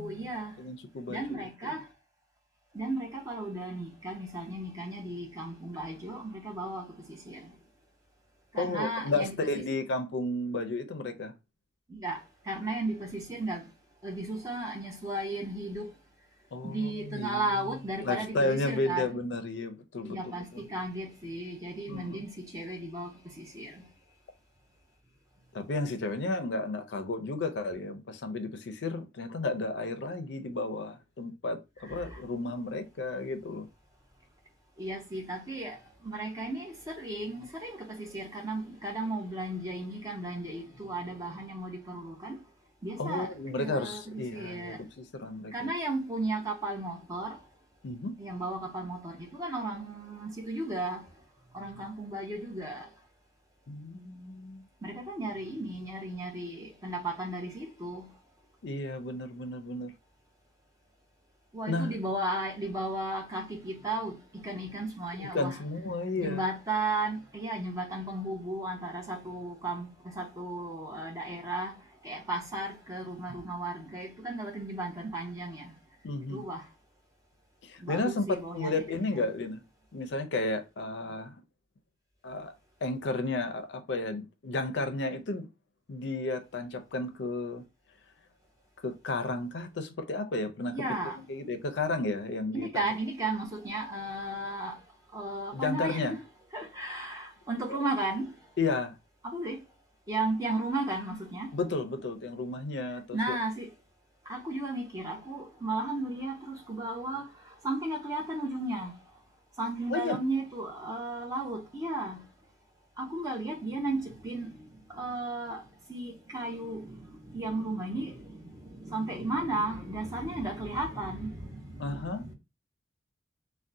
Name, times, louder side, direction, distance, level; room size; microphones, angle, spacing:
voice 1, 0.0-0.6 1.1-1.8 2.7-7.5 8.5-9.6 11.9-12.2 12.5-13.7 14.0-15.9 16.6-19.2 20.0-23.8 31.8-32.2 34.8-35.8 36.0-42.4 42.8-44.8 45.5-47.4 48.2-51.1 51.5-52.9 54.8-58.1 61.5-65.6 66.1-71.8 72.0-75.7 76.3-76.6 77.8-78.9 79.1-79.3 90.7-91.2 92.5-94.8 95.1-96.2 96.5-98.3 99.2-99.6 100.1-101.5 103.1-103.7 104.3-107.2 107.6-108.9 109.6-112.2 113.0-115.6 115.9-122.3, right 2 dB, 20° right, 0.7 m, -35 dB
voice 2, 0.6-1.7 8.5-11.3 16.5-17.6 18.0-20.6 21.9-22.2 25.5-33.7 43.0-45.7 47.8-48.1 53.7-54.7 58.6-59.9 61.7-61.9 65.2-66.4 76.0-76.4 77.6-79.6 79.9-81.4 82.2-82.5 82.8-85.5 85.9-87.6 88.8-90.8 91.2-92.9 95.5-96.1 97.7-97.8 98.6-99.0 101.5-103.4 109.9-110.2 121.8-122.3, left 2 dB, 65° left, 0.5 m, -33 dB
3.5 x 2.1 x 2.6 m
head